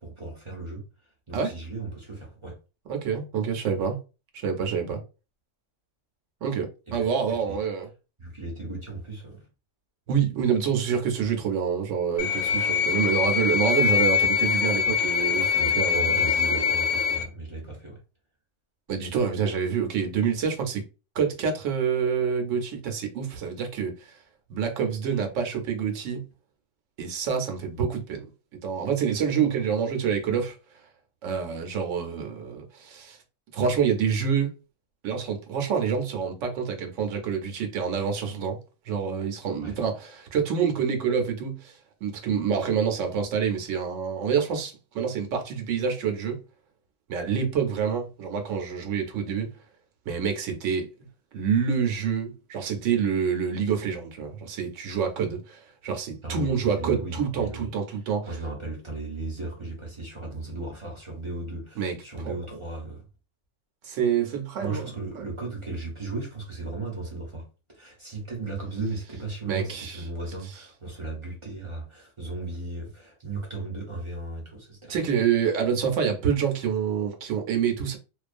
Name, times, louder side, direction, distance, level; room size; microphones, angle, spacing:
voice 1, 0.0-0.9 1.3-2.6 6.9-7.6 8.2-9.5 15.6-18.0 39.6-39.8 56.2-57.7 58.3-63.1 64.6-75.2, right 2 dB, 30° right, 0.7 m, -36 dB
voice 2, 2.9-4.0 4.3-5.0 6.4-7.9 10.1-16.2 16.5-16.6 18.9-20.8 21.1-24.2 24.5-26.2 27.0-28.2 28.5-30.6 31.2-33.2 33.5-34.5 35.0-38.6 38.9-46.4 47.1-49.5 50.1-50.9 51.3-58.3 61.8-62.0 62.2-62.4 63.8-64.8 65.2-65.3 69.5-70.0 74.9-78.0, right 7 dB, 75° right, 1.0 m, -27 dB
sound 1, 12.2-17.2, left 7 dB, 85° left, 1.0 m, -23 dB
2.4 x 2.3 x 2.4 m
omnidirectional pair, 1.3 m